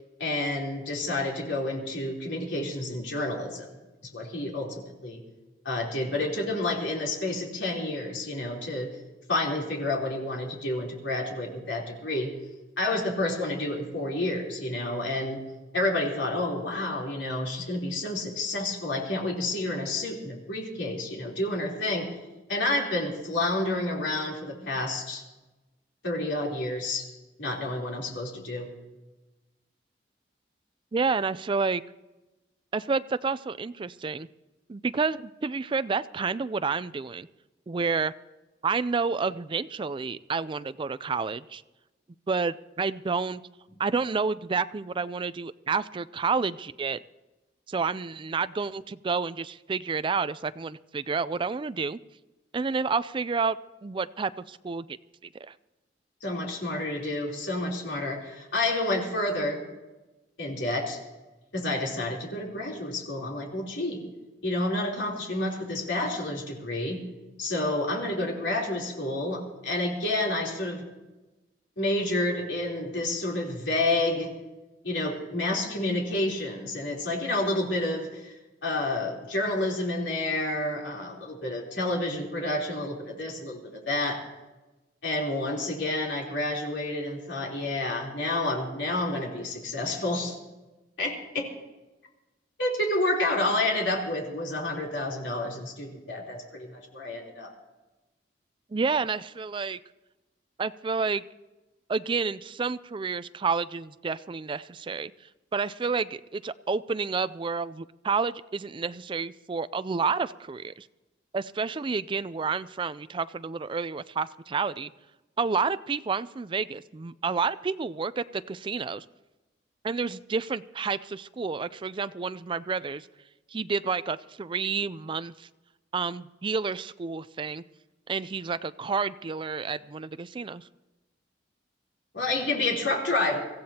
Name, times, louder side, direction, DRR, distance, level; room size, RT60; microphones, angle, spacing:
voice 1, 0.2-3.7 4.0-5.2 5.7-9.0 9.3-12.3 12.8-15.4 15.7-22.1 22.5-25.2 26.0-27.0 27.4-28.7 56.2-59.6 60.4-61.0 61.5-64.0 64.4-67.0 67.4-70.8 71.8-74.3 74.8-78.3 78.6-84.2 85.0-90.4 91.0-91.5 92.6-97.5 132.1-133.4, left 2 dB, 80° left, -1 dB, 3.5 m, -29 dB
voice 2, 30.9-31.8 32.7-34.3 34.7-37.3 37.7-38.1 38.6-41.6 42.3-43.4 43.8-47.0 47.7-52.0 52.5-54.9 55.3-55.5 98.7-99.8 100.6-101.2 101.9-105.1 105.5-110.9 111.3-114.9 115.4-119.0 119.8-123.1 123.5-125.5 125.9-127.6 128.1-130.6, right 4 dB, 30° right, 15 dB, 0.4 m, -29 dB
24.0 x 15.0 x 2.9 m, 1.1 s
head